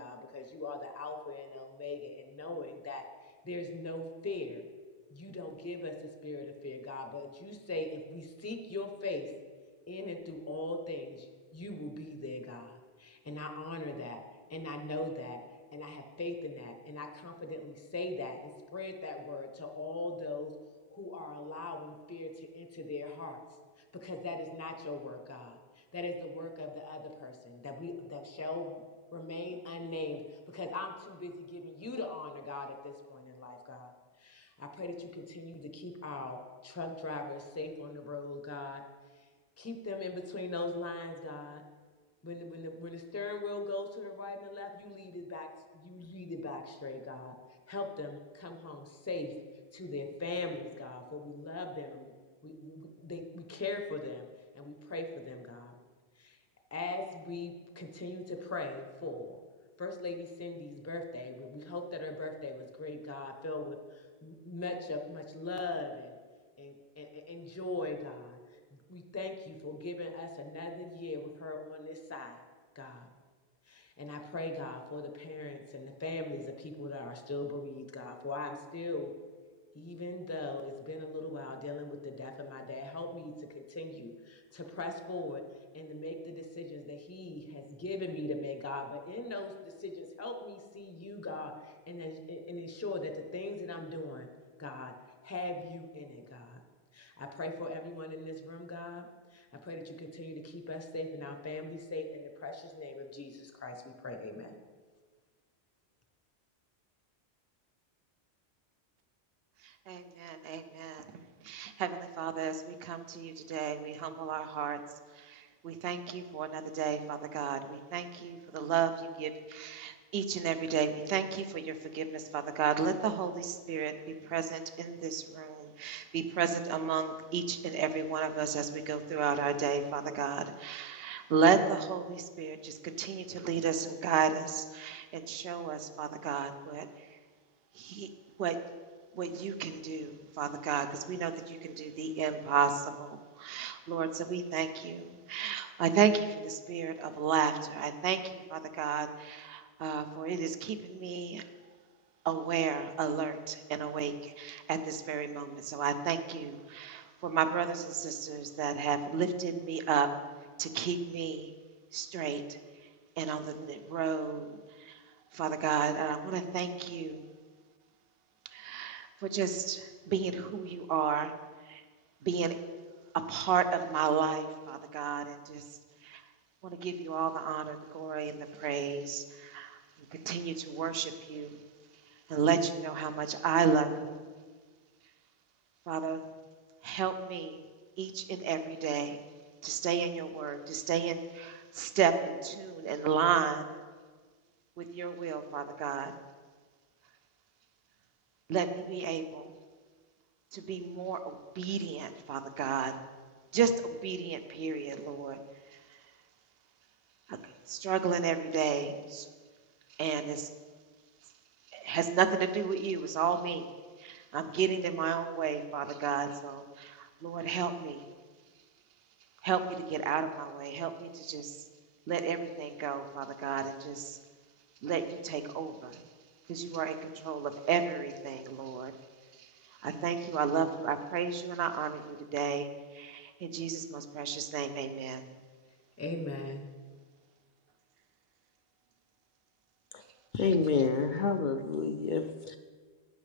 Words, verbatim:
because you are the Alpha and Omega, and knowing that there's no fear. You don't give us the spirit of fear, God, but you say if we seek your face in and through all things, you will be there, God. And I honor that, and I know that, and I have faith in that, and I confidently say that and spread that word to all those who are allowing fear to enter their hearts, because that is not your work, God. That is the work of the other person that we that shall remain unnamed, because I'm too busy giving you the honor, God, at this point in life, God. I pray that you continue to keep our truck drivers safe on the road, God. Keep them in between those lines, God. When the, when the, when the steering wheel goes to the right and the left, you lead it back, you lead it back straight, God. Help them come home safe to their families, God, for we love them. We, we, they, we care for them, and we pray for them, God. As we continue to pray for First Lady Cindy's birthday, we hope that her birthday was great, God, filled with much of much love and, and, and, and joy, God. We thank you for giving us another year with her on this side, God. And I pray, God, for the parents and the families of people that are still bereaved, God, for I'm still, even though it's been a little while, dealing with the death of my dad. Help me to continue to press forward and to make the decisions that he has given me to make, God. But in those decisions, help me see you, God, and, and ensure that the things that I'm doing, God, have you in it, God. I pray for everyone in this room, God. I pray that you continue to keep us safe and our families safe. In the precious name of Jesus Christ, we pray, amen. Amen, amen. Heavenly Father, as we come to you today, we humble our hearts. We thank you for another day, Father God. We thank you for the love you give each and every day. We thank you for your forgiveness, Father God. Let the Holy Spirit be present in this room, be present among each and every one of us as we go throughout our day, Father God. Let the Holy Spirit just continue to lead us and guide us and show us, Father God, what he, what what you can do, Father God, because we know that you can do the impossible. Lord, so we thank you. I thank you for the spirit of laughter. I thank you, Father God, uh, for it is keeping me aware, alert, and awake at this very moment. So I thank you for my brothers and sisters that have lifted me up to keep me straight and on the road, Father God. And I want to thank you for just being who you are, being a part of my life, Father God, and just want to give you all the honor, the glory, and the praise, and continue to worship you and let you know how much I love you. Father, help me each and every day to stay in your word, to stay in step and tune and line with your will, Father God. Let me be able to be more obedient, Father God. Just obedient, period, Lord. I'm struggling every day, and it's, it has nothing to do with you. It's all me. I'm getting in my own way, Father God. So, Lord, help me. Help me to get out of my way. Help me to just let everything go, Father God, and just let you take over. Because you are in control of everything, Lord. I thank you, I love you, I praise you, and I honor you today. In Jesus' most precious name, amen. Amen. Amen. Hallelujah.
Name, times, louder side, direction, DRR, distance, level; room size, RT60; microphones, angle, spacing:
voice 1, 0.0-4.6 5.1-9.3 9.9-14.2 14.5-15.4 15.7-20.5 20.9-23.4 23.9-28.8 29.1-33.9 34.2-38.8 39.2-39.3 39.6-41.6 42.2-45.5 45.7-47.4 47.7-49.3 49.7-52.1 52.4-54.2 54.5-55.7 56.2-56.4 56.7-59.4 59.8-66.2 66.6-68.4 68.7-72.4 72.8-73.1 73.7-79.1 79.7-85.4 85.7-94.3 94.6-94.9 95.2-96.6 96.9-104.5 236.0-236.7, left 2 dB, 15° left, 5 dB, 0.6 m, -40 dB
voice 2, 109.9-111.1 111.4-114.8 115.2-137.1 137.7-138.1 138.4-138.6 139.1-151.4 152.2-160.1 160.6-161.5 161.9-162.6 163.2-165.0 165.3-167.2 168.5-171.3 171.7-171.8 172.2-172.6 173.3-175.6 176.0-176.2 176.6-179.8 180.1-181.6 182.3-184.2 185.9-186.3 186.8-187.6 188.0-189.2 189.6-193.8 194.8-196.1 198.5-199.5 200.5-203.0 203.5-205.4 205.7-205.8 207.3-209.3 210.0-210.5 211.7-213.7 214.0-218.1 219.4-221.6 222.1-224.2 224.8-226.0 226.5-228.9 229.4-229.5 229.8-235.3, right 7 dB, 65° right, 10 dB, 0.8 m, -32 dB
voice 3, 240.3-242.6, left 5 dB, 55° left, 7 dB, 0.6 m, -29 dB
11.5 x 9.3 x 3.3 m, 1.5 s
omnidirectional pair, 1.2 m